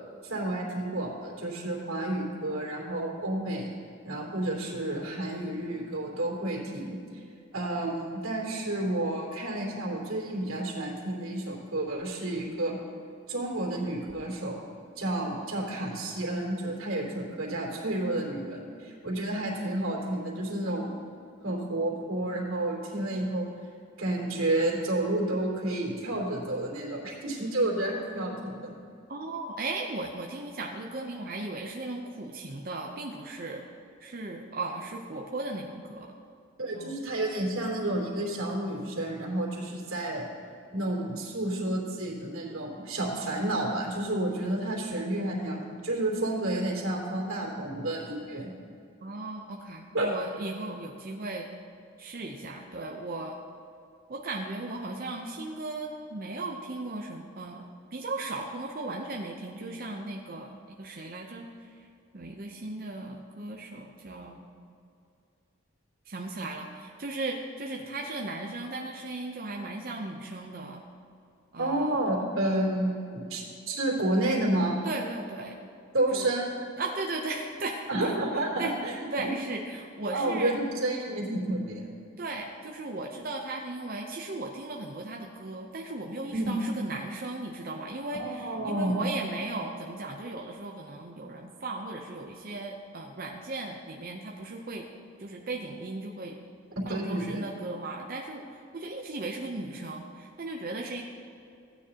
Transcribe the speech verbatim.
在我还挺广的，就是华语歌，然后欧美，然后或者是韩语、日语歌，我都会听。嗯，但是我看了一下，我最近比较喜欢听的一首歌是一个中国的女歌手，叫叫卡西恩，就是她有一首歌叫《脆弱的女人》，我觉得还挺好听的，就是那种很活泼，然后听了以后感觉走路都可以跳着走的那种，就就我觉得挺好听的。哦，哎，我我听你讲这个歌名，我还以为是那种苦情的，并不是，是哦，是活泼的那种歌。对，就是她有点像那种一个小女生，然后就是在那种诉说自己的那种小烦恼吧。就是我觉得她旋律还挺好，就是风格有点像方大同的音乐。哦，OK，那我以后有机会试一下。对，我，我感觉我好像新歌没有听过什么，呃比较少，不能说完全没听。就像那个那个谁来着，有一个新的歌手叫。想不起来了，就是就是他是个男生，但他声音就还蛮像女生的，呃，哦，嗯，是是国内的吗？对对对，周深。啊，对对对对对对，是我啊，我觉得他声是音也挺特别的。对，就是我知道他是因为，其实我听了很多他的歌，但是我没有意识到是个嗯，男生，你知道吗？因为因为我也没有怎么讲，就有的时候可能有人放，或者是有一些呃软件里面它不是会就是背景音就会对放周深的对对。歌嘛，但是我就一直以为是个女生，但就觉得是一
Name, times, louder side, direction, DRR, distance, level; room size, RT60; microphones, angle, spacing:
voice 1, 0.2-3.7 4.0-7.2 7.5-12.8 13.3-14.6 15.0-21.0 21.4-23.5 24.0-28.7 36.6-40.3 40.7-48.5 49.9-50.1 71.6-74.9 75.9-76.5 77.9-79.3 80.1-81.9 86.3-86.6 88.1-89.1 96.9-97.4, right 1 dB, 90° right, -2 dB, 2.9 m, -30 dB
voice 2, 29.1-33.6 34.0-36.1 36.7-37.0 49.0-51.5 52.0-53.4 54.1-61.9 62.1-64.4 66.1-70.8 71.5-72.0 74.8-75.6 76.1-76.3 76.8-78.1 78.6-80.6 82.2-94.9 95.2-96.4 96.9-101.0, right 2 dB, 45° right, 0 dB, 0.6 m, -36 dB
15.5 x 9.3 x 2.9 m, 2.5 s
head